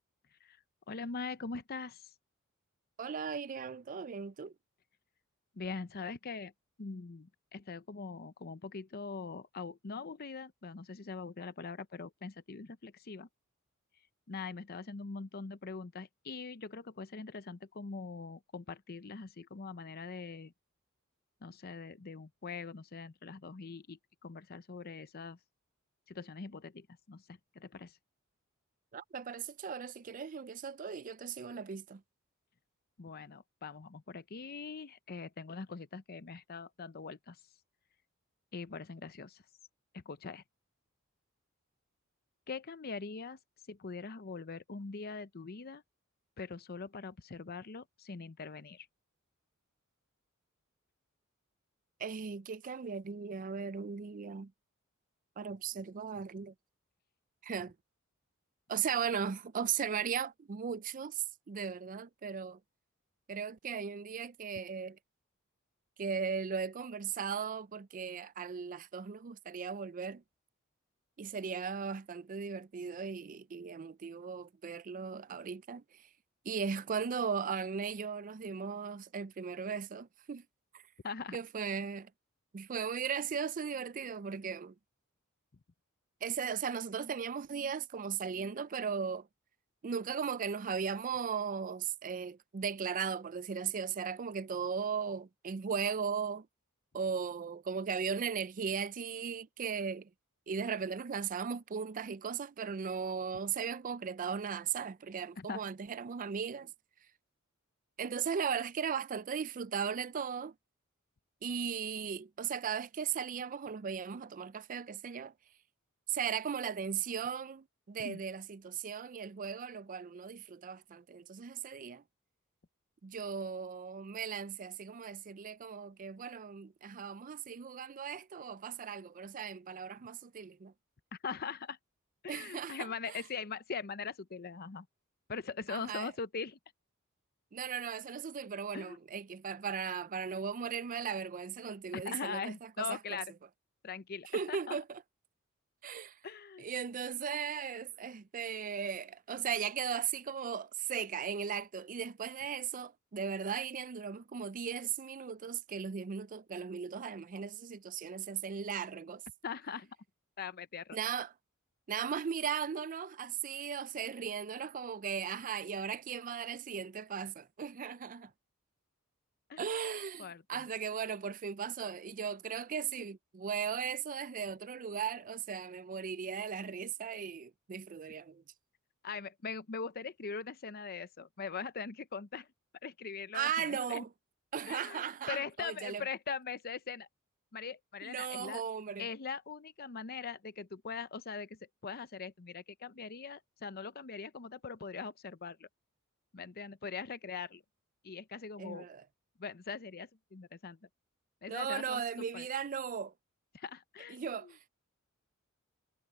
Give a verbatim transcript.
Hola Mae, ¿cómo estás? Hola, Irian, ¿todo bien? ¿Y tú? Bien, sabes que mm, estoy como, como un poquito, abu- no aburrida, bueno, no sé si sea aburrida la palabra, pero pensativa y reflexiva. Nada, y me estaba haciendo un montón de preguntas y yo creo que puede ser interesante como compartirlas así como a manera de, no sé, de, de un juego, no sé, entre las dos y, y- y conversar sobre esas situaciones hipotéticas. No sé, ¿qué te parece? No, me parece chévere. Si quieres, empieza tú y yo te sigo en la pista. Bueno, vamos, vamos por aquí. Eh, tengo unas cositas que me han estado dando vueltas y parecen graciosas. Escucha esto. ¿Qué cambiarías si pudieras volver un día de tu vida, pero solo para observarlo sin intervenir? Eh, ¿qué cambiaría? A ver, un día para observarlo. O sea, bueno, observaría muchos, de verdad, pero creo que hay un día que, que lo he conversado porque a las dos nos gustaría volver y sería bastante divertido y, y emotivo verlo ahorita. Y es cuando Agne y yo nos dimos el primer beso, que fue, fue muy gracioso y divertido porque ese, o sea, nosotros teníamos días como saliendo, pero nunca como que nos habíamos eh, declarado, por decir así, o sea, era como que todo en juego o como que había una energía allí que... Y de repente nos lanzábamos puntas y cosas, pero no se había concretado nada, ¿sabes? Porque además como antes éramos amigas. Entonces la verdad es que era bastante disfrutable todo. Y, o sea, cada vez que salíamos o nos veíamos a tomar café o qué sé yo, o sea, era como la tensión de, de la situación y el juego, lo cual uno disfruta bastante. Entonces ese día yo me lancé así como decirle como que, bueno, ajá, vamos a seguir jugando a esto o va a pasar algo, pero o sea, en palabras más sutiles, ¿no? Hay mane- sí, hay, ma- sí, hay maneras sutiles, ajá. Pero eso, eso no son Ajá. sutiles. No, no, no, eso no es sutil, pero bueno, X, pa- para, para no morirme de la vergüenza contigo diciéndote estas No, cosas por claro, si fuera. tranquila. Y entonces, este, o sea, ya quedó así como seca en el acto. Y después de eso, de verdad, Irian, duramos como diez minutos, que los diez minutos, que los minutos además en esas situaciones se hacen largos. Dame tierra. Nada, nada más mirándonos así, o sea, riéndonos como que, ajá, ¿y ahora quién va a dar el siguiente paso? Fuerte. Hasta que, bueno, por fin pasó. Y yo creo que si veo eso desde otro lugar, o sea, me moriría de la risa y disfrutaría mucho. Ay, me, me, me gustaría escribir una escena de eso. Me vas a tener que contar para escribirlo Ah, en escena. no. Préstame, Cónchale. préstame esa escena. María, Marilena, es No, la, hombre. es la única manera de que tú puedas, o sea, de que se, puedas hacer esto. Mira, ¿qué cambiaría? O sea, no lo cambiarías como tal, pero podrías observarlo. ¿Me entiendes? Podrías recrearlo. Y es casi Es como, verdad. bueno, o sea, sería súper interesante. Esas No, escenas no, son de mi súper. vida no. Y yo,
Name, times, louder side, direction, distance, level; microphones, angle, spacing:
voice 1, 0.9-2.1 5.6-6.5 6.8-13.3 14.3-20.5 21.4-25.4 26.1-28.0 33.0-37.4 38.5-39.4 39.9-40.4 42.5-43.4 43.7-45.8 46.4-48.9 81.0-81.4 105.4-105.6 118.0-118.2 131.2-131.8 132.2-134.9 135.3-136.6 138.7-139.0 141.9-143.3 143.8-144.8 146.2-146.6 159.4-159.9 160.4-161.0 169.5-169.6 170.2-170.6 179.0-182.5 182.8-184.0 184.7-187.1 187.5-188.6 189.0-195.7 196.3-197.6 198.0-198.9 199.4-200.8 201.4-202.0 202.3-202.5 203.5-204.7, left 5 dB, 45° left, 0.7 m, -42 dB
voice 2, 3.0-4.5 28.9-32.0 52.0-54.5 55.4-56.5 57.4-57.7 58.7-62.6 63.3-65.0 66.0-70.2 71.2-75.8 76.5-80.4 80.7-80.8 81.3-82.1 82.5-84.7 86.2-89.3 89.8-96.5 96.9-100.1 100.5-106.7 108.0-110.5 111.4-115.3 116.1-122.0 123.0-130.7 132.3-133.2 135.7-136.1 137.5-143.0 144.3-145.0 145.8-146.2 146.6-159.2 160.9-161.3 161.9-168.3 169.6-178.4 183.3-184.1 184.5-186.0 188.0-189.1 198.6-199.0 201.5-203.1 204.1-204.7, right 7 dB, 40° right, 0.4 m, -37 dB
head